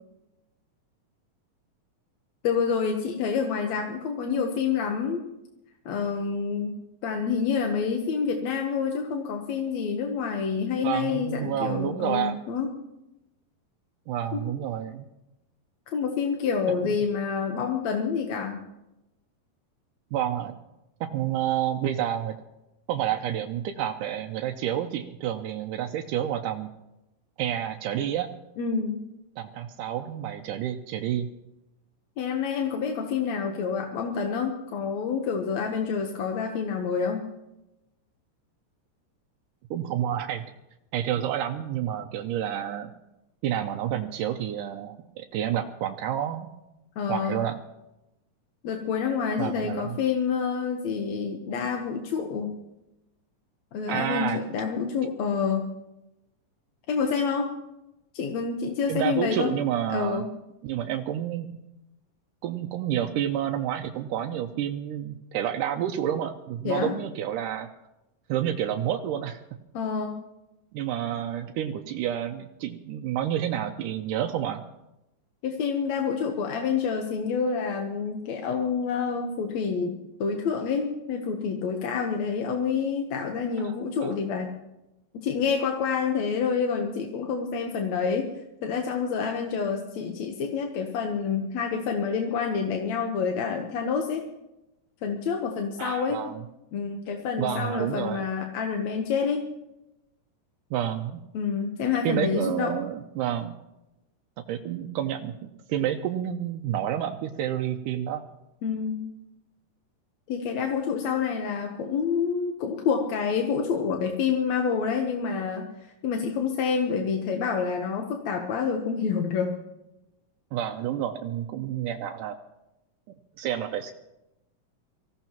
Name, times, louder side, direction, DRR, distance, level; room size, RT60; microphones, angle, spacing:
voice 1, 2.4-5.2 5.9-6.7 7.0-12.7 14.3-14.4 15.9-18.6 28.6-29.0 32.2-37.2 47.0-47.4 48.6-52.5 53.7-55.7 56.9-57.5 58.1-59.5 59.9-60.3 66.6-66.9 69.7-70.2 75.4-84.5 85.1-88.3 88.6-94.3 95.0-96.2 96.7-99.5 101.3-102.8 108.6-109.0 110.3-115.7 116.0-119.6, left 6 dB, 65° left, 3 dB, 2.1 m, -28 dB
voice 2, 10.8-12.4 14.1-15.1 16.8-16.9 20.1-20.6 21.0-22.4 22.9-26.7 27.4-28.3 29.4-31.3 39.7-40.4 40.9-42.9 43.4-46.5 47.1-47.6 49.4-50.0 53.9-54.4 58.9-60.2 60.6-61.6 62.4-67.7 68.3-69.4 70.7-74.6 83.6-83.8 84.0-84.2 95.8-96.4 97.4-98.3 100.7-101.2 102.0-103.6 104.5-108.2 120.5-122.4 123.4-123.9, right 10 dB, 75° right, 3 dB, 2.2 m, -29 dB
24.0 x 16.5 x 3.0 m, 0.93 s
omnidirectional pair, 3.9 m